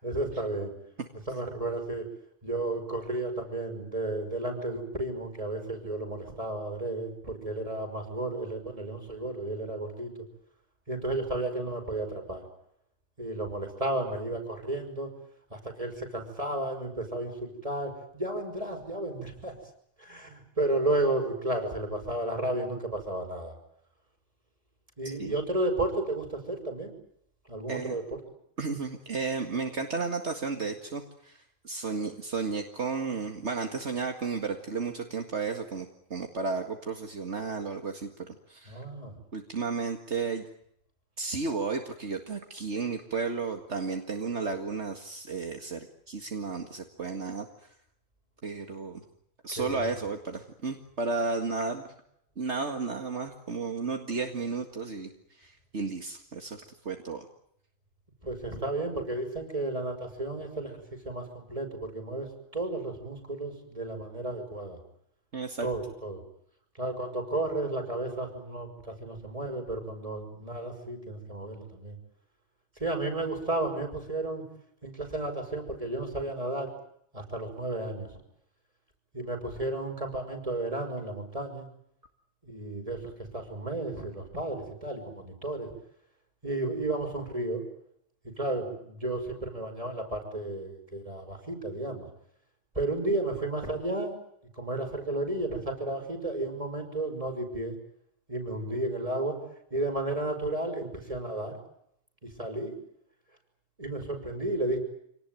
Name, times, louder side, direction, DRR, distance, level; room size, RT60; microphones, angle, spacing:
voice 1, 0.0-0.7 1.3-2.1 2.4-10.1 10.9-12.4 13.2-15.1 15.5-19.5 20.0-23.5 25.0-26.9 27.5-28.0 38.7-39.2 49.6-50.0 58.2-62.3 62.5-64.8 65.6-66.2 66.8-72.0 72.8-74.4 74.8-76.7 77.1-78.1 79.1-81.7 82.4-85.7 86.4-87.6 88.4-92.1 92.8-94.2 94.6-97.7 98.3-99.4 99.7-101.6 102.2-102.7 103.8-104.8, right 2 dB, 30° right, 4 dB, 5.8 m, -33 dB
voice 2, 28.6-31.4 31.6-38.8 39.3-40.4 41.2-47.5 48.4-49.0 49.4-51.8 52.4-55.1 55.4-57.3 65.3-65.7, right 4 dB, 65° right, 5 dB, 2.2 m, -33 dB
27.0 x 19.0 x 9.3 m, 0.74 s
omnidirectional pair, 1.3 m